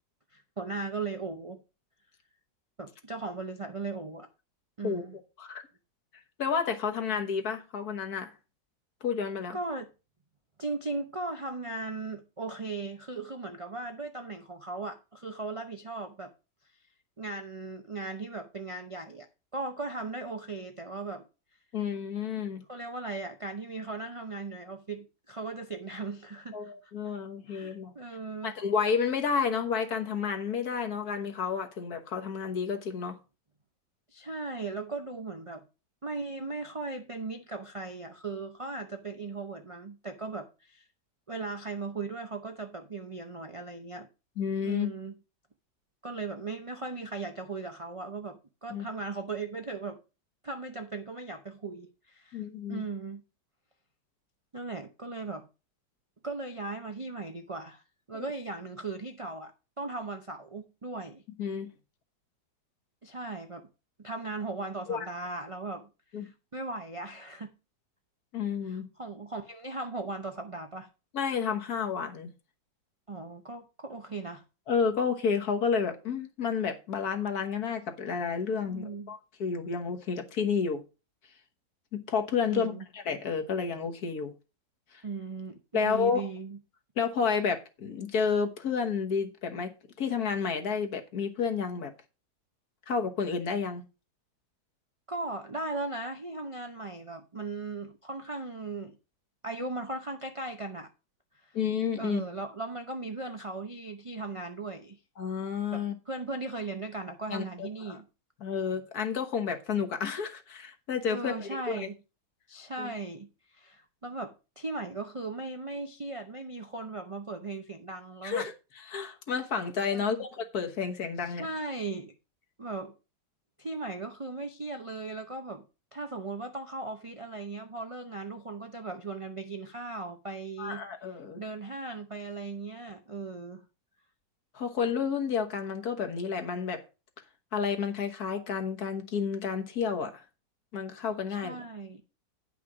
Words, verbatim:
หัวหน้าก็เลยโอแบบเจ้าของบริษัทก็เลยโออ่ะอืโอ้มแต่ว่าแต่เขาทำงานดีปะเขาคนนั้นอะพูดย้อนไปแล้วก็จริงๆก็ทำงานโอเคคือคือเหมือนกับว่าด้วยตำแหน่งของเขาอ่ะคือเขารับผิดชอบแบบงานงานที่แบบเป็นงานใหญ่อ่ะก็ก็ทำได้โอเคแต่ว่าแบบอืมเขาเรียกว่าอะไรอ่ะการที่มีเขานั่งทำงานอยู่ในออฟฟิศเขาก็จะเสียงดัง เออโอเคหมอ เอหมายถึงอไว้มันไม่ได้เนาะไว้การทำงานไม่ได้เนาะการมีเขาอะถึงแบบเขาทำงานดีก็จริงเนาะใช่แล้วก็ดูเหมือนแบบไม่ไม่ค่อยเป็นมิตรกับใครอ่ะคือเขาอาจจะเป็นอินโทรเวิร์ตมั้งแต่ก็แบบเวลาใครมาคุยด้วยเขาก็จะแบบเบี่ยงๆหน่อยอะไรเงี้ยอือืมมก็เลยแบบไม่ไม่ค่อยมีใครอยากจะคุยกับเขาอะก็แบบก็อืมทำงานของตัวเองไปเถอะแบบถ้าไม่จำเป็นก็ไม่อยากไปคุยอืมอืมอืมนั่นแหละก็เลยแบบก็เลยย้ายมาที่ใหม่ดีกว่าแล้วก็อีกอย่างหนึ่งคือที่เก่าอ่ะต้องทำวันเสาร์ด้วยอืมใช่แบบทำงานหกวันต่อสัปดาห์อะแล้วแบบไม่ไหวอ่ะ อืม ของของพิมพ์นี่ทำหกวันต่อสัปดาห์ปะไม่ทำห้าวันอ๋อก็ก็โอเคนะเออก็โอเคเขาก็เลยแบบอืมมันแบบบาลานซ์บาลานซ์กันได้กับหลายๆเรื่องอืก็โอมเคอยู่ยังโอเคกับที่นี่อยู่เพราะเพื่อนอืมร่วมงานกันแหละเออก็เลยยังโอเคอยู่ อืมดีแล้วดีแล้วพลอยแบบเจอเพื่อนดีแบบไหมที่ทำงานใหม่ได้แบบมีเพื่อนยังแบบเข้ากับคนอื่นได้ยังก็ได้แล้วนะที่ทำงานใหม่แบบมันค่อนข้างอายุมันค่อนข้างใกล้ๆกันอะอืมเอออืมแล้วแล้วมันก็มีเพื่อนเขาที่ที่ทำงานด้วยอ่แบบาเพื่อนเพื่อนที่เคยเรียนด้วยกันอะก็ทำงานที่นี่เอออันก็คงแบบสนุกอะได้เจอเออเพื่อนแบบนี้ใช่ด้วยใช่แล้วแบบที่ใหม่ก็คือไม่ไม่เครียดไม่มีคนแบบมาเปิดเพลงเสียงดังแล้วแบบมันฝังใจเนาะเรื่องคนเปิดเพลงเสียงดังใชเนี่ย่แบบที่ใหม่ก็คือไม่เครียดเลยแล้วก็แบบถ้าสมมุติว่าต้องเข้าออฟฟิศอะไรเงี้ยพอเลิกงานทุกคนก็จะแบบชวนกันไปกินข้าวไปอ่าเออเดินห้างไปอะไรเงี้ยเออพอคนรุ่นรุ่นเดียวกันมันก็แบบนี้แหละมันแบบอะไรมันคล้ายๆกันการกินการเที่ยวอ่ะมันเข้ากันง่ายใช่เลย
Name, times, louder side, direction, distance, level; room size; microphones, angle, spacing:
voice 1, 0.3-1.6 2.8-4.3 4.8-5.2 9.5-9.9 10.6-16.3 17.2-19.3 19.5-21.3 22.7-27.2 27.5-28.5 34.1-35.6 36.0-40.8 41.3-44.1 44.6-45.1 46.0-50.0 50.4-52.4 52.7-53.2 54.5-55.5 56.2-57.8 58.1-59.5 59.8-61.2 63.0-63.7 64.0-67.5 68.7-70.9 73.1-74.4 78.6-79.1 82.5-82.8 85.0-86.6 95.1-99.0 99.4-100.9 101.4-101.5 102.0-105.0 105.7-108.0 111.1-112.0 112.5-118.5 119.9-120.2 121.2-122.1 122.6-122.9 123.6-125.6 125.9-130.8 131.4-133.6 141.3-142.0, right 3 dB, 55° right, 0.3 m, -38 dB
voice 2, 6.4-8.3 9.0-9.6 21.7-22.6 26.5-27.9 28.4-33.2 44.4-44.9 48.7-48.8 52.3-52.8 58.1-58.2 61.4-61.7 64.9-65.1 66.1-66.3 68.3-68.9 71.1-72.3 74.7-80.8 81.9-84.3 84.9-85.0 85.7-86.2 87.0-89.7 90.0-91.9 92.9-93.8 101.5-102.2 105.2-105.9 107.3-108.0 108.4-111.9 112.8-112.9 118.2-121.5 130.6-131.4 134.5-136.8 137.5-140.2 140.7-141.6, left 6 dB, 60° left, 1.7 m, -31 dB
10.0 x 5.8 x 4.9 m
omnidirectional pair, 1.9 m